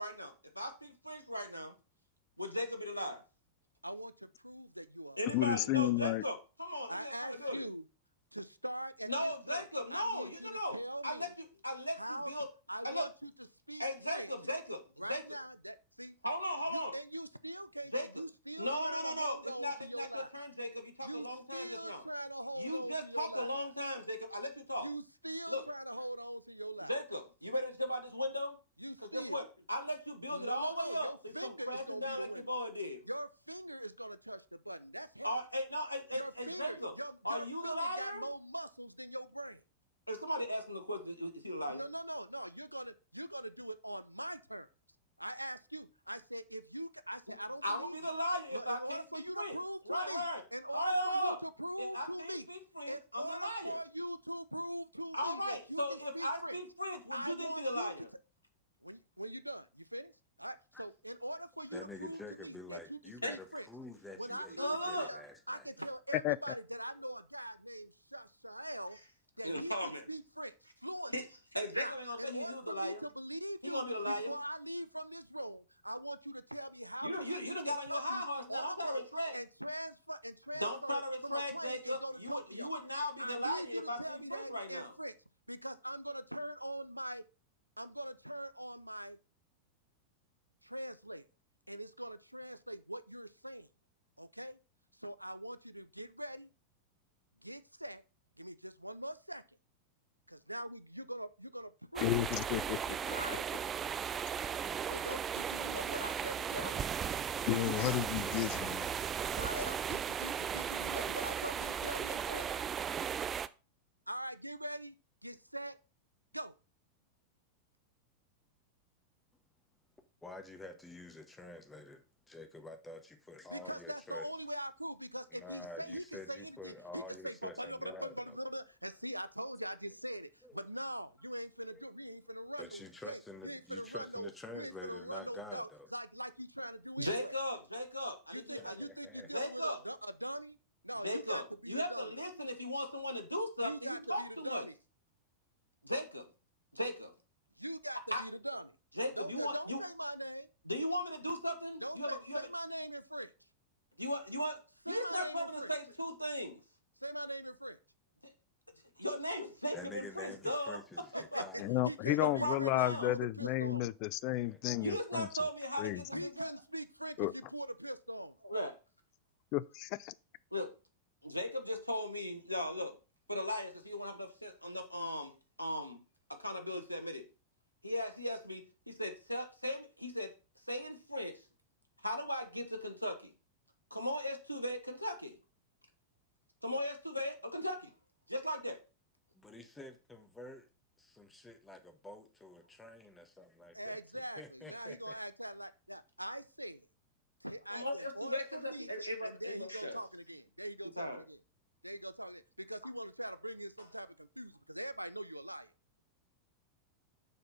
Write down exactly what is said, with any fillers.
right now. If I speak French right now, would Jacob be alive? I want to prove that you are. That's what it seems like. Jacob, come on, I ask you to start. No, Jacob, no, you no, no. I let you, I let you build. I look. Hey, Jacob, Jacob, Jacob. Hold on, hold on. And you still can't. Jacob. No, no, no, no. It's not. It's not your turn, Jacob. You talked a long time just now. You just talked a long time, Jacob. I let you talk. You still Look, trying to hold on to your life. Jacob, you ready to step out this window? Because guess what? I let you build it all the way up. So you come crashing down like your boy did. Your finger is going to touch the button. That's uh, and, no, and, and, and Jacob, your, are you the liar? More muscles than your brain. If somebody asks him the question, is he the liar? No, no, no, no. You're gonna, you're gonna do it on my terms. I asked you. I said, if you, I said, I don't. I will be the liar if I can't speak French. Right, right. All right, if I can't speak French, I'm the liar. All right. So if I speak French, would you then be the liar? When, when you're done, you finished. All right. So in order for that nigga Jacob be like, you gotta prove that you ate spaghetti last night. I can tell everybody that I know a guy named Shael that he can speak French fluently. Hey, Jacob ain't gonna say he's the liar. He gonna be the liar. What I need from this room, I want you to tell me how. You you you done got on your high horse now. I'm trying to retract. And transfer, and transfer Don't try to retract, Jacob. You would you would now be the liar if I speak French right now. Because I'm gonna turn on my, I'm gonna turn on my translator, and it's gonna translate what you're saying. Okay? So I want you to get ready, get set. Give me just one more second. Now we, you're gonna, you're gonna. Yo, how did you get here? All right, get ready, get set, go. Why'd you have to use a translator, Jacob? I thought you put all because your trust. Nah, you said you put all your trust in God. And see, I told you, I just said it. But no, you ain't finna do it. You ain't finna run. But you trust in the you trust in the translator, not God, though. Like, like you trying to do it. Jacob, Jacob, I need to, I need to, Jacob, no, Jacob, you have to listen if you want someone to do something. You talk too much. Jacob, Jacob, you got to be the dummy. Jacob, you want you? Do you want me to do something? Don't you have, you have my name in French. You want you want you just not supposed to say two things. Say my name in French. Your name is that nigga name is French. You know, he don't realize that his name is the same thing as French. Crazy. Look, look, Jacob just told me, y'all, look, for the liars, because he don't have enough, enough um um accountability to admit it. He asked, he asked me, he said, say, he said, say in French, how do I get to Kentucky? Comment est trouvé Kentucky? Comment est trouvé a Kentucky? Just like that. But he said convert some shit like a boat to a train or something like that. Exactly. Now you're gonna act out like that. I say, comment est trouvé Kentucky? There you go talking again. There you go talking again. There you go talking. Because you want to try to bring in some type of confusion. Because everybody know you're a liar.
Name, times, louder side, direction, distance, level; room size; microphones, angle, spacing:
voice 1, 0.0-1.7 2.4-3.2 5.2-7.6 9.0-10.8 11.0-11.3 11.6-12.5 12.8-13.1 13.8-14.8 15.1-15.2 16.2-16.9 17.9-18.1 18.6-22.0 22.6-24.9 25.5-25.6 26.8-28.6 29.0-31.1 31.4-33.1 35.2-36.9 37.2-38.3 40.1-41.8 47.6-49.6 49.8-50.4 50.7-51.4 51.8-53.8 55.1-58.1 63.2-63.3 64.6-65.1 69.4-70.0 71.1-71.2 71.5-73.0 73.6-74.3 77.0-79.3 80.6-84.9 137.0-138.8 139.3-139.8 141.0-144.6 145.8-146.2 146.7-147.1 148.1-148.2 149.0-149.8 150.7-152.5 154.0-154.6 154.9-156.6 159.0-160.8 161.1-161.4 162.2-163.2 164.8-166.5 168.4-168.7 170.5-170.7 171.2-173.0 173.3-175.3 175.6-176.0 176.4-177.3 177.8-180.3 180.7-181.3 182.0-183.3 183.9-185.4 186.6-187.9 188.3-188.8 197.7-200.0 201.0-201.2, equal, 90° left, 1.1 m, -37 dB
voice 2, 3.8-5.3 6.9-7.8 8.3-11.3 12.0-12.3 12.7-13.3 13.7-13.8 14.1-14.3 15.0-16.1 16.7-20.3 21.0-23.5 24.8-26.9 28.8-29.4 30.3-32.5 33.1-35.4 36.1-39.6 41.7-44.7 45.2-48.0 48.5-52.5 52.9-56.6 57.1-57.9 58.8-60.1 60.4-63.0 63.3-63.7 64.2-69.0 69.4-70.5 70.8-71.1 71.7-77.3 77.7-78.2 78.5-79.1 79.3-82.7 83.2-85.1 85.5-87.2 87.8-89.2 90.6-91.2 91.7-93.7 94.2-94.6 95.0-96.5 97.4-98.0 98.4-99.4 100.3-102.2 103.0-103.4 104.9-106.8 109.2-112.5 114.1-114.9 115.2-115.8 116.3-116.5 123.5-137.3 138.3-140.6 140.8-142.2 143.6-144.7 147.6-148.8 149.2-150.5 151.8-153.3 154.9-155.7 157.0-157.8 161.1-163.9 166.1-168.4 193.7-196.9 197.4-201.4 201.8-205.7, right 1 dB, 90° right, 0.4 m, -42 dB
voice 3, 5.3-6.2 66.1-66.4 102.0-103.2 107.5-108.9 161.6-165.3 165.8-166.2 167.2-167.3 169.5-170.1, left 17 dB, 45° left, 0.3 m, -32 dB
voice 4, 61.7-64.6 64.8-65.7 120.2-124.2 125.3-128.4 130.4-130.6 131.7-131.8 132.6-135.9 138.6-139.4 159.7-161.7 162.1-162.7 164.2-164.9 189.3-190.7 191.0-194.0 194.4-195.2, left 2 dB, 10° left, 1.3 m, -50 dB
sound 1, 102.0-113.5, right 8 dB, 25° right, 0.4 m, -36 dB
6.9 x 4.2 x 5.6 m
figure-of-eight pair, 90°, 0 cm